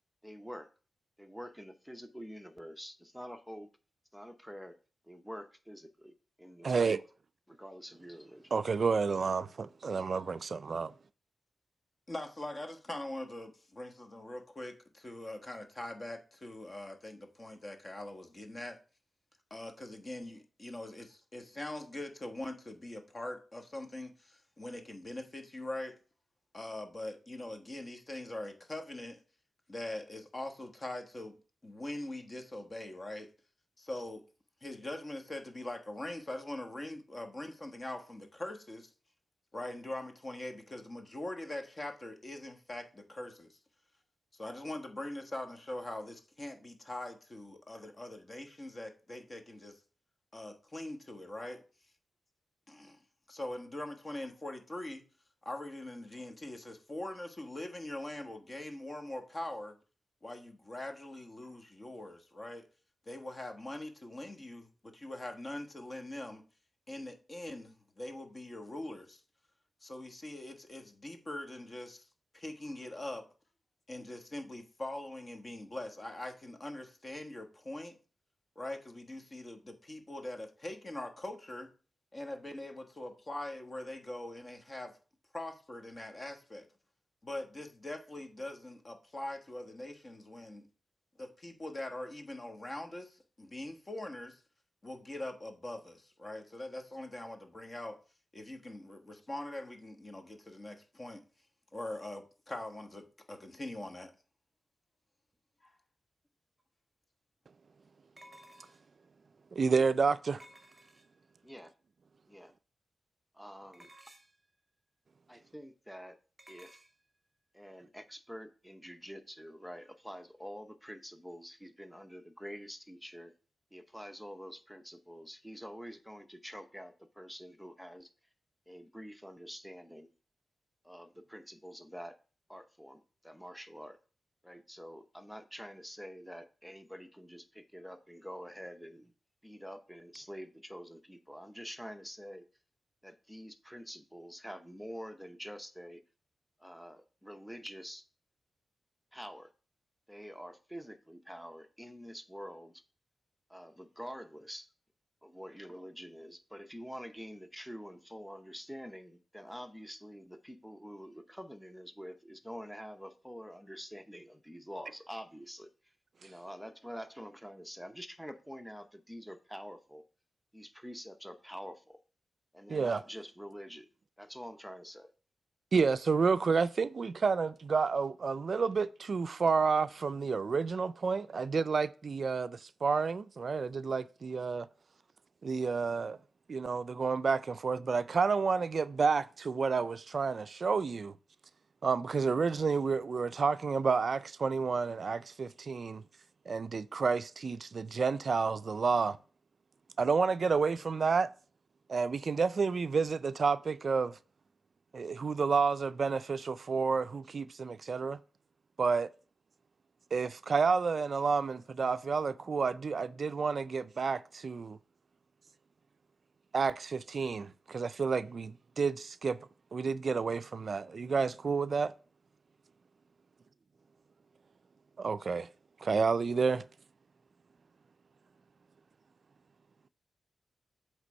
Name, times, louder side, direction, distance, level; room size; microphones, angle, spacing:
voice 1, 0.2-0.7 1.2-3.7 4.1-4.8 5.0-7.0 7.5-8.5 111.4-111.7 112.3-112.5 113.3-113.9 115.3-116.2 116.5-116.8 117.5-123.3 123.7-128.1 128.7-130.1 130.8-132.2 132.5-134.0 134.4-139.1 139.4-142.5 143.0-146.0 146.6-148.0 149.1-149.5 150.1-152.8 153.5-154.7 155.2-165.7 166.2-170.0 170.5-172.0 172.5-173.9 174.2-175.1, equal, ahead, 0.8 m, -47 dB
voice 2, 6.6-7.0 8.5-10.9 109.5-110.4 172.7-173.0 175.7-184.7 185.4-186.2 186.5-191.1 191.8-196.0 196.5-199.2 200.0-201.3 201.9-204.2 204.9-208.2 208.8-209.1 210.1-214.8 216.5-219.4 219.7-221.9 225.0-225.5 225.8-226.6, right 5 dB, 60° right, 0.3 m, -30 dB
voice 3, 12.1-18.8 19.5-26.0 26.5-29.2 29.7-31.4 31.6-33.3 33.8-34.2 34.6-38.9 39.5-43.6 44.3-49.8 50.3-51.6 52.7-53.0 53.3-55.1 55.4-59.8 60.2-62.7 63.1-66.4 66.9-69.2 69.8-72.0 72.3-73.3 73.9-78.0 78.5-81.7 82.1-85.0 85.3-86.7 87.2-90.7 91.2-94.4 94.8-98.0 98.3-101.2 101.7-104.1 105.6-105.7, left 1 dB, 35° left, 1.3 m, -42 dB
sound 1, 106.6-106.7 108.2-109.0 110.4-111.3 113.7-114.5 116.4-116.9, right 1 dB, 20° right, 1.0 m, -56 dB
8.0 x 3.4 x 5.3 m
cardioid pair, 80°, 0 cm